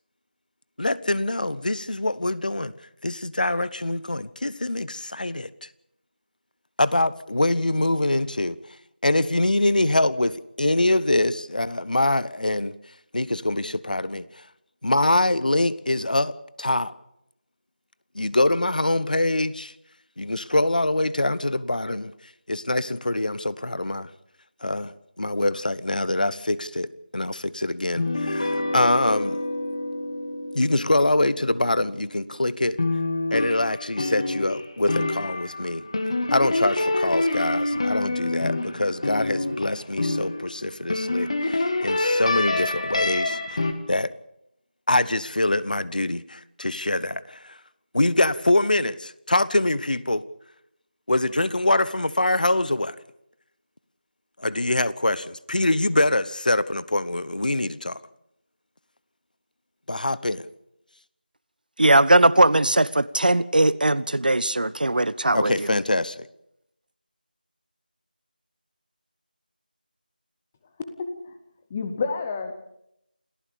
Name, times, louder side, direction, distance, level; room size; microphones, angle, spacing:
voice 1, 0.8-2.7 3.0-5.5 6.8-8.6 9.0-12.7 13.1-14.3 14.8-16.3 16.6-16.9 18.1-19.7 20.2-22.1 22.5-24.1 24.6-24.9 25.2-29.4 30.5-32.8 33.3-35.8 36.3-43.4 43.9-44.1 44.9-47.6 47.9-50.3 51.1-53.0 54.4-58.0 59.9-60.5 65.3-66.3, left 2 dB, 60° left, 1.0 m, -24 dB
sound 1, 28.0-32.3 32.8-40.5 40.9-43.7, left 2 dB, 35° left, 1.9 m, -27 dB
voice 2, 61.8-65.7, right 1 dB, 65° right, 0.8 m, -19 dB
voice 3, 70.8-71.3 71.7-72.5, left 4 dB, 15° left, 1.0 m, -30 dB
27.5 x 14.5 x 7.0 m
figure-of-eight pair, 170°, 5 cm